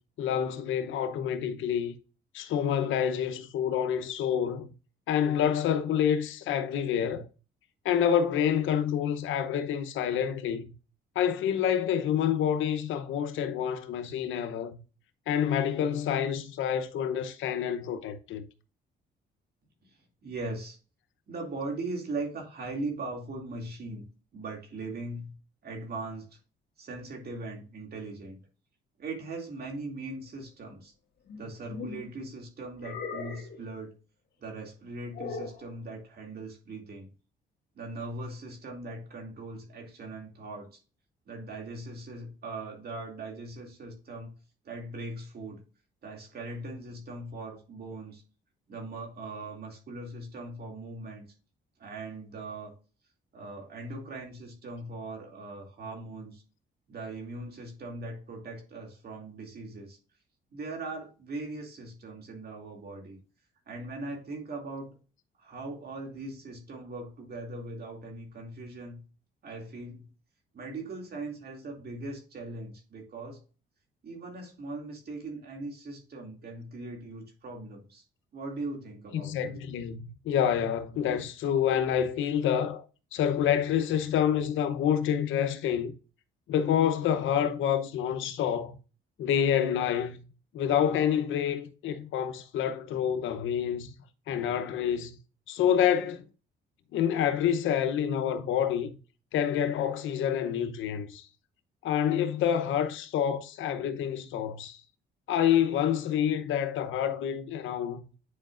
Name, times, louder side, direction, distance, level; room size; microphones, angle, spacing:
voice 1, 0.2-1.9 2.3-4.7 5.1-7.2 7.8-10.7 11.1-14.8 15.3-18.4 79.1-82.8 83.1-85.9 86.5-88.8 89.2-90.2 90.5-93.9 94.3-95.2 95.5-96.2 96.9-98.9 99.3-101.3 101.8-104.8 105.3-108.0, left 9 dB, 80° left, 0.8 m, -27 dB
voice 2, 19.8-20.8 21.3-24.0 24.3-25.3 25.6-26.4 26.8-28.4 29.0-30.9 31.3-34.0 34.4-37.1 37.7-40.8 41.3-44.3 44.6-45.6 46.0-48.2 48.7-51.3 51.8-52.7 53.3-56.4 56.9-60.0 60.5-63.2 63.7-64.9 65.4-69.0 69.4-70.1 70.5-73.4 74.0-78.0 78.3-79.5, right 2 dB, 50° right, 2.5 m, -40 dB
sound 1, 31.3-32.1 32.8-33.6 35.1-35.7, left 4 dB, 55° left, 1.8 m, -39 dB
9.8 x 5.1 x 2.5 m
cardioid pair, 90°, 20 cm